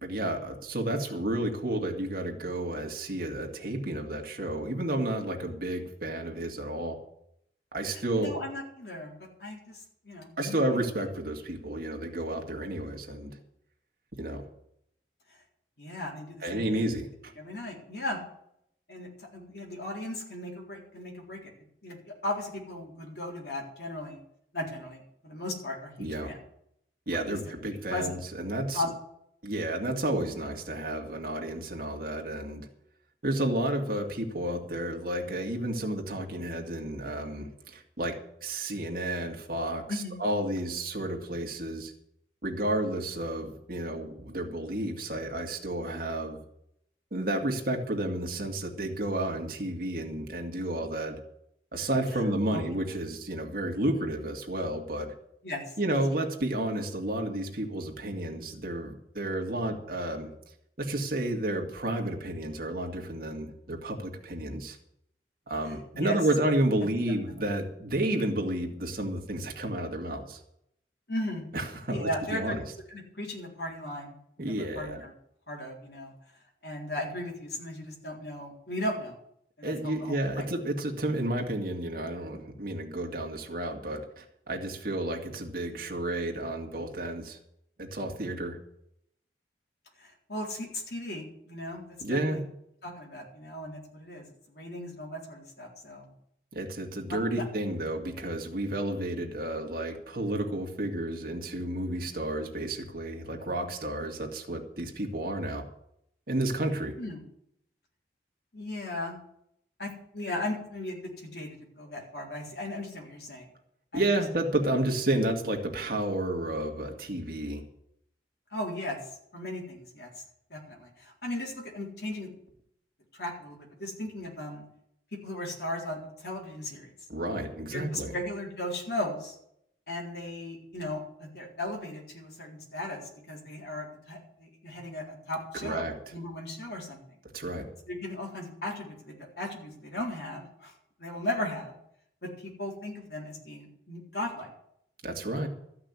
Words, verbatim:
But yeah, so that's really cool that you got to go uh, see a, a taping of that show. Even though I'm not like a big fan of his at all, I No, I'm still not either, but I just, you know, I still have respect for those people. You know, they go out there anyways, and you know, yeah, they do the it same ain't thing easy. every night. Yeah, and it's, uh, you know, the audience can make or break can make or break it. You know, obviously people who would go to that generally, not generally, for the most part, are huge Yeah, fans, or yeah, at they're least they're they're big pretty present, fans, and that's positive. yeah, and that's always nice to have an audience and all that. And there's a lot of uh, people out there, like uh, even some of the talking heads in um, like C N N, Fox, Mhm. all these sort of places. Regardless of you know their beliefs, I, I still have that respect for them in the sense that they go out on T V and and do all that. Aside from the money, Oh, which is you know very lucrative as well, but yes, you know, yes. let's be honest, a lot of these people's opinions, they're they're a lot um, let's just say their private opinions are a lot different than their public opinions. Um, in other words, Yes, I don't even yes, believe definitely. that they even believe the some of the things that come out of their mouths. Mhm. Let's Yeah, just be they're they're honest. they're kind of preaching the party line, whatever party Yeah. they're part of, you know, and I agree with you, sometimes you just don't know well, you don't know, and that's It, the you, the whole yeah, it's point. a it's a to, in my opinion, you know, I don't mean to go down this route, but I just feel like it's a big charade on both ends. It's all theater. Well, it's it's T V, you know, that's generally Yeah. what we're talking about, you know, and that's what it is, it's the ratings and all that sort of stuff, so, It's it's a um, dirty yeah. thing though because we've elevated uh, like political figures into movie stars, basically like rock stars. That's what these people are now in this country. Hmm, yeah, I yeah, I'm maybe a bit too jaded to go that far, but I see I understand what you're saying. I Yeah, understand that. what But you're I'm just saying that's like the power of uh, T V. Oh, yes, for many things, yes, definitely. I mean, just look at I'm changing the track a little bit, but just thinking of, um, people who are stars on television series. Right. They're just Exactly. regular Joe Schmoes, and they, you know, uh, they're elevated to a certain status because they are the ti they heading a a top show, Correct. number one show or something. That's right. So they're given all kinds of attributes that they do attributes that they don't have, they will never have, but people think of them as being godlike. That's right.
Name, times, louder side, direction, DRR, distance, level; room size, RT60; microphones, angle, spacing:
voice 1, 0.0-7.0 7.7-8.3 10.4-13.3 14.1-14.4 16.4-17.3 26.0-26.3 27.1-28.8 29.4-32.7 33.2-38.2 38.4-41.9 42.4-46.4 47.1-51.2 51.7-55.1 55.8-60.3 60.8-64.8 65.5-70.4 71.5-72.7 74.4-75.0 79.6-87.4 87.8-88.6 92.0-92.4 96.5-105.7 106.3-106.9 113.9-117.6 127.1-128.1 135.6-135.9 137.3-137.7 145.0-145.5, right 1 dB, 55° right, 2 dB, 2.2 m, -31 dB
voice 2, 7.9-10.6 15.8-18.2 18.9-21.5 21.8-24.2 24.5-26.4 27.1-27.5 27.9-28.1 28.7-28.9 39.9-40.2 52.5-52.7 53.9-54.1 55.4-55.7 56.2-56.3 65.9-66.2 66.8-66.9 71.1-71.4 71.9-72.6 72.9-75.1 75.5-76.1 76.6-79.2 79.6-80.5 90.0-91.8 92.1-92.4 92.8-96.1 97.1-97.4 107.0-107.2 108.5-109.2 109.8-113.5 113.9-114.1 118.5-119.0 119.3-120.2 120.5-122.3 123.1-124.6 125.2-126.9 127.7-129.4 129.9-135.9 136.1-137.0 137.9-140.7 141.0-141.7 142.2-144.5, left 1 dB, 65° left, -1 dB, 3.9 m, -37 dB
13.5 x 5.9 x 9.7 m, 0.75 s
head